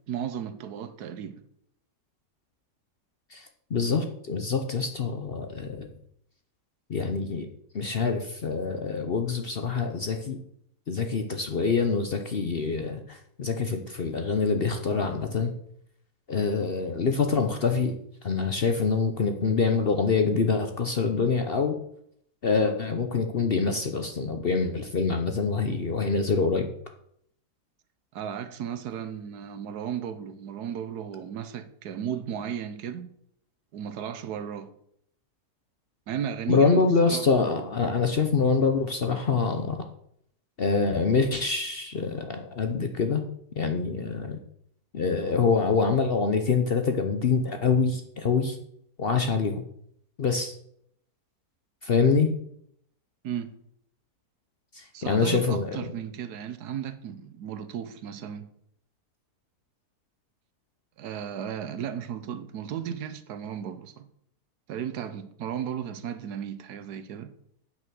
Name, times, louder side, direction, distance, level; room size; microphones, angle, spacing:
voice 1, 0.1-1.4 28.1-33.1 33.7-34.7 36.1-37.3 53.2-53.5 54.9-58.5 61.0-64.1 64.7-67.3, right 9 dB, 75° right, 1.3 m, -35 dB
voice 2, 3.3-5.9 6.9-7.5 7.7-10.4 10.9-15.5 16.3-18.0 18.2-21.8 22.4-26.7 36.5-39.8 40.6-43.2 43.6-44.4 44.9-48.6 49.0-49.7 50.2-50.5 51.8-52.3 54.7-55.8, left 4 dB, 50° left, 0.8 m, -25 dB
9.0 x 5.9 x 6.2 m
omnidirectional pair, 1.7 m